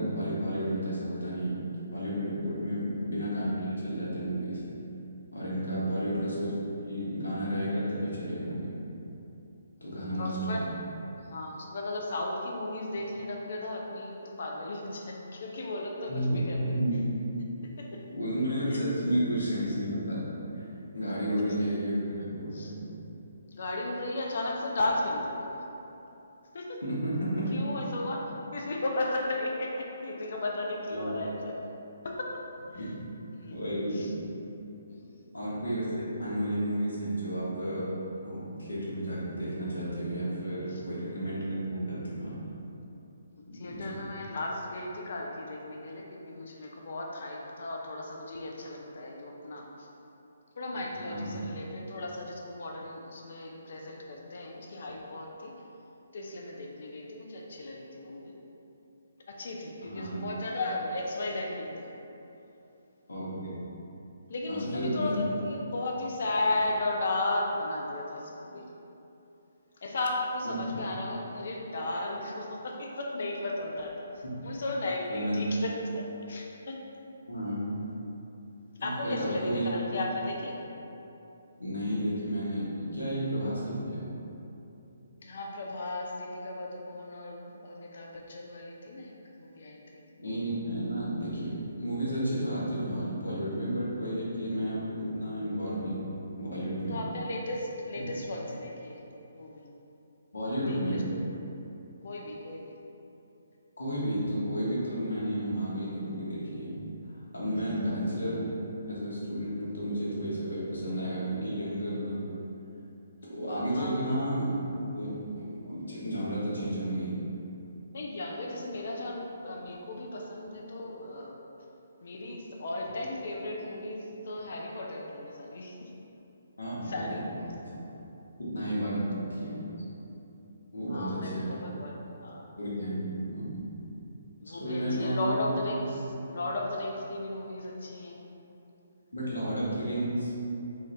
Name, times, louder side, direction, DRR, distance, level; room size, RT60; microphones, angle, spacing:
voice 1, 0.0-1.6 1.9-4.6 5.3-8.7 9.8-10.7 16.1-16.4 16.8-17.0 18.1-20.3 20.5-20.6 20.9-23.0 26.8-27.5 30.9-31.2 32.7-33.0 33.5-34.2 35.3-37.9 38.2-42.4 43.5-44.0 51.0-51.4 59.8-60.2 63.1-63.5 64.5-65.2 70.4-70.6 74.2-74.3 75.1-75.4 77.3-77.6 78.8-79.7 81.6-84.0 90.2-97.0 98.1-98.2 100.3-101.1 103.8-106.7 107.3-108.6 108.9-112.2 113.2-114.7 114.9-117.2 126.6-127.8 128.4-129.6 130.7-131.7 132.6-133.6 134.4-135.4 135.7-135.9 139.1-140.3, right 1 dB, 75° left, -7 dB, 1.1 m, -32 dB
voice 2, 9.8-10.6 11.3-16.8 17.8-18.0 18.7-18.8 20.9-21.2 22.5-22.7 23.5-25.6 26.5-26.8 27.5-28.2 28.5-31.6 32.0-32.3 33.4-33.6 33.9-34.1 34.9-35.2 43.5-49.9 50.6-55.5 56.1-58.3 59.3-61.9 64.3-68.6 69.8-76.8 78.8-80.6 85.2-89.1 89.6-90.0 96.9-99.0 99.3-99.6 100.5-101.2 102.0-102.7 113.7-114.0 117.9-121.4 122.0-125.9 126.9-127.2 128.8-128.9 130.9-132.5 134.4-136.0 136.3-138.2, left 2 dB, 55° left, 0 dB, 0.5 m, -35 dB
3.7 x 2.6 x 3.3 m, 2.9 s
figure-of-eight pair, 140°, 0 cm